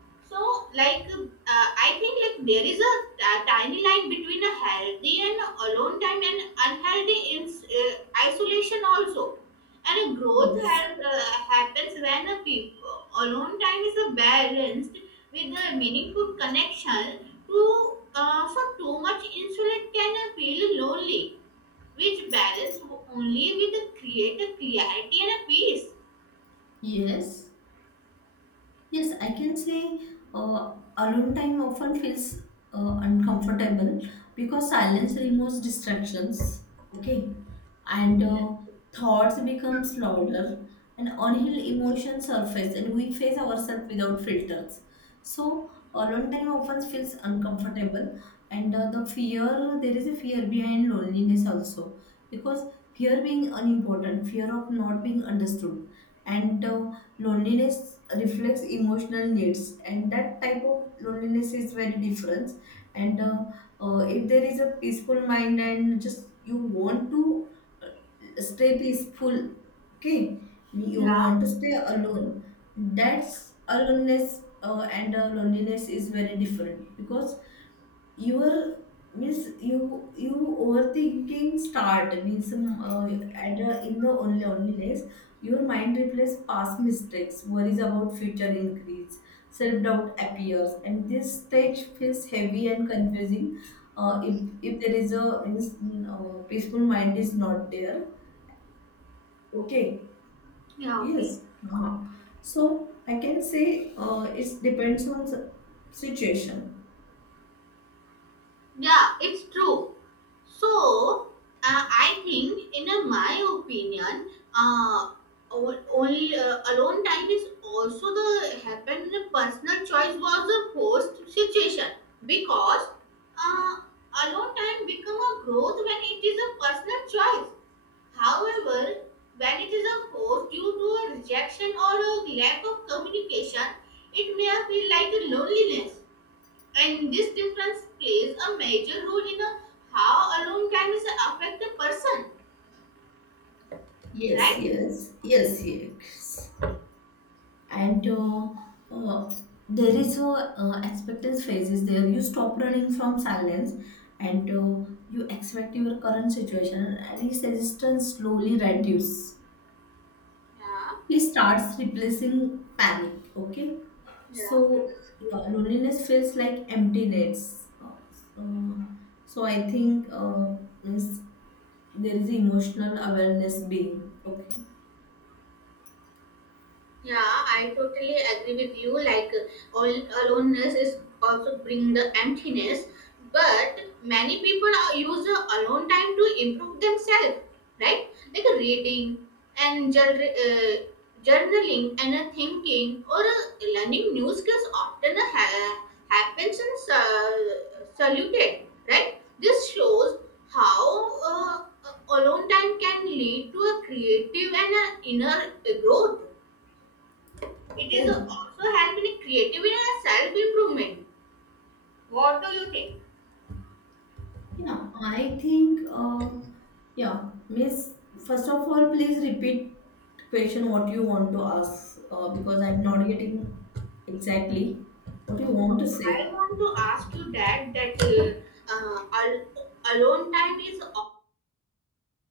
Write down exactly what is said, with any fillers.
So, like, uh, I think like there is a, uh tiny line between a healthy and alone time and unhealthy in uh, isolation also. And a growth Yes. has, uh, happens when a people alone time is a balanced with a meaningful connection. To uh, so too much insulin can uh, feel lonely, which balance only with a create a clarity and a peace. Yes. Yes, I can say uh, alone time often feels uh, uncomfortable because silence removes distractions. Okay, and Yes. uh, thoughts becomes louder, and unhealed emotions surface, and we face ourselves without filters. So alone time often feels uncomfortable, and uh, the fear there is a fear behind loneliness also because fear being unimportant, fear of not being understood, and uh, loneliness reflects emotional needs, and that type of loneliness is very different. And uh, uh, if there is a peaceful mind and just you want to uh, stay peaceful, okay, you Yeah. want to stay alone, that's aloneness, uh, and uh, loneliness is very different because your means you you overthinking start means um, uh, at uh, in the only loneliness your mind replaces past mistakes, worries about future increase, self-doubt appears, and this stage feels heavy and confusing. Uh, if if there is a means mm, uh, peaceful mind is not there, okay. Yeah. Okay. Yes. Uh-huh. So I can say uh, it depends on the situation. Yeah, it's true. So, uh, I think, in a, my opinion, uh, o- only uh, alone time is also the happen in a personal choice was a forced situation because uh, alone time become a growth when it is a personal choice. However, when it is a forced due to a rejection or a lack of communication, it may feel like a loneliness, and this difference plays a major role in a how alone time is affect a person, Yes, right? yes, yes, yes. And uh, uh, there is a uh, acceptance phase is there. You stop running from silence, and uh, you accept your current situation, and its resistance slowly reduce. Yeah. It starts replacing panic. Okay, Yeah. so yeah, loneliness feels like emptiness. Uh, so, so I think uh, means there is emotional awareness being okay. Yeah, I totally agree with you. Like, uh, all aloneness is also bring the emptiness, but many people are use the alone time to improve themselves, right? Like reading and jour- uh, journaling and uh, thinking or uh, learning new skills often uh, ha- happens and uh, saluted, right? This shows how uh, uh, alone time can lead to a creative and uh, inner growth. It is Oh. also helping creativity and self improvement. What do you think? Yeah, I think, uh, yeah, Miss, first of all, please repeat question what you want to ask uh, because I'm not getting exactly what you want to I say. want to ask you that that uh, uh, al- alone time is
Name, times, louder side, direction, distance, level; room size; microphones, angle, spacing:
voice 1, 0.3-9.3 9.8-14.8 15.3-17.1 17.5-21.3 22.0-25.8 38.3-38.4 71.0-71.3 100.8-101.3 108.8-109.8 110.6-111.2 111.6-114.2 114.5-115.0 115.5-121.1 121.4-121.9 122.3-122.9 123.4-123.8 124.1-127.4 128.2-129.0 129.4-133.7 134.1-135.9 136.7-139.6 139.9-142.2 144.3-144.6 146.6-146.7 160.6-160.9 164.3-164.6 177.0-179.4 179.7-182.8 183.3-183.7 184.0-187.3 187.8-188.0 188.3-189.1 189.6-190.8 191.3-195.8 196.1-197.6 198.0-198.6 198.9-199.1 199.4-200.1 200.5-201.6 202.1-206.1 207.7-211.0 212.1-212.9 226.0-228.4 228.7-229.4 229.8-231.0, right 3 dB, 45° right, 0.5 m, -24 dB
voice 2, 26.8-27.5 28.9-32.4 32.7-36.6 36.9-37.3 37.9-38.6 38.9-40.6 41.0-44.7 45.3-45.7 45.9-52.0 52.3-52.7 53.0-55.8 56.3-67.4 67.8-67.9 68.2-69.6 70.0-70.4 70.7-72.4 72.8-77.6 78.2-78.8 79.1-85.1 85.4-98.1 99.5-100.1 101.0-101.4 101.6-102.2 102.4-105.5 106.0-106.8 144.1-146.2 147.7-149.4 149.7-159.3 161.1-164.2 164.5-167.5 167.8-168.0 168.4-169.0 169.4-171.2 171.9-174.6 207.9-208.3 214.6-216.6 217.0-219.7 220.3-223.5 224.1-224.8 225.3-226.3 228.9-229.0, left 2 dB, 65° left, 0.7 m, -26 dB
4.0 x 2.4 x 2.2 m
head